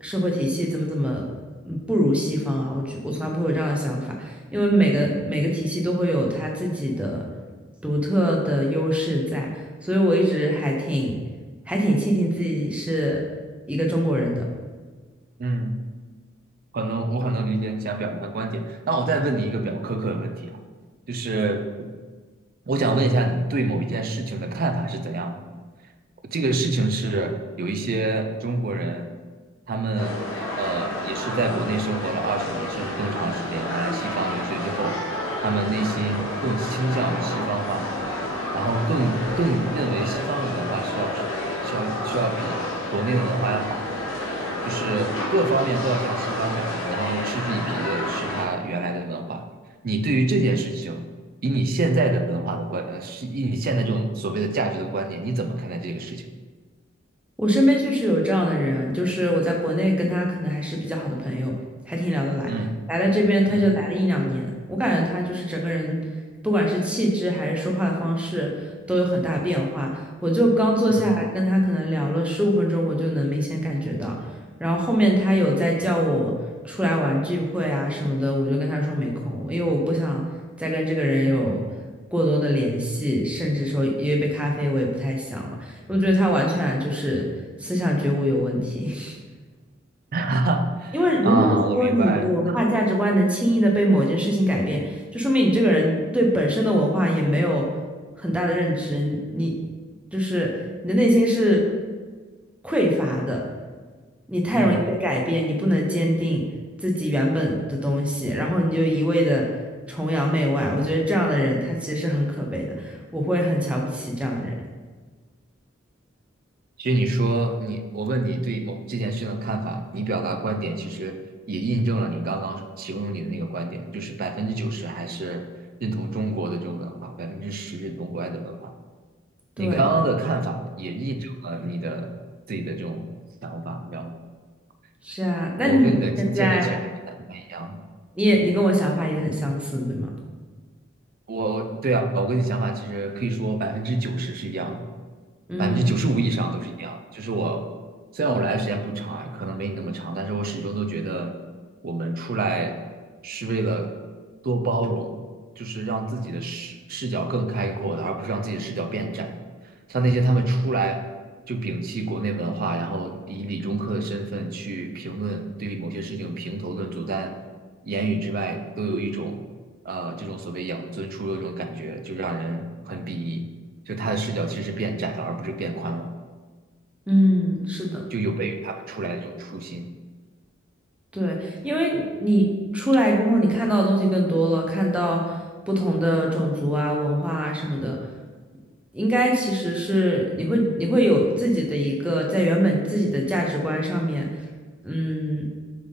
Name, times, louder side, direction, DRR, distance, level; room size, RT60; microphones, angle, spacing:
voice 1, 0.0-1.3 1.6-7.2 7.8-9.5 9.8-11.2 11.7-13.2 13.7-14.4 57.4-61.5 61.9-62.5 62.9-66.1 66.4-74.2 74.6-76.3 76.6-80.2 80.6-81.6 82.1-87.3 87.6-89.2 90.9-97.7 98.2-99.5 100.1-100.5 100.8-101.6 102.6-103.4 104.3-106.4 106.8-109.5 109.9-114.5 129.6-129.8 135.0-135.9 136.2-136.7 138.2-140.1 145.5-145.8 177.1-178.0 181.1-182.5 182.7-185.4 185.7-188.0 188.9-194.3 194.8-195.4, equal, 5° right, -1 dB, 0.8 m, -23 dB
voice 2, 15.4-15.8 16.7-20.6 21.1-21.9 22.7-25.4 26.3-29.1 29.7-30.2 30.6-35.1 35.4-37.9 38.5-41.2 41.6-42.6 42.9-44.0 44.6-49.4 49.8-51.0 51.4-56.2 62.5-62.7 63.5-63.7 70.9-71.0 90.1-91.0 91.2-92.6 104.5-104.8 116.8-121.2 121.5-125.4 125.8-128.7 129.6-132.1 132.5-133.0 133.4-134.1 135.6-137.8 141.3-144.9 145.6-147.7 148.1-151.3 151.8-152.8 153.2-153.9 154.4-155.2 155.6-159.3 159.9-161.0 161.5-167.4 167.8-169.4 169.8-173.5 173.9-176.1 178.1-179.9, right 2 dB, 45° right, 6 dB, 0.5 m, -26 dB
sound 1, 30.0-48.4, left 1 dB, 85° left, 1.2 m, -29 dB
7.3 x 3.6 x 3.7 m, 1.4 s
head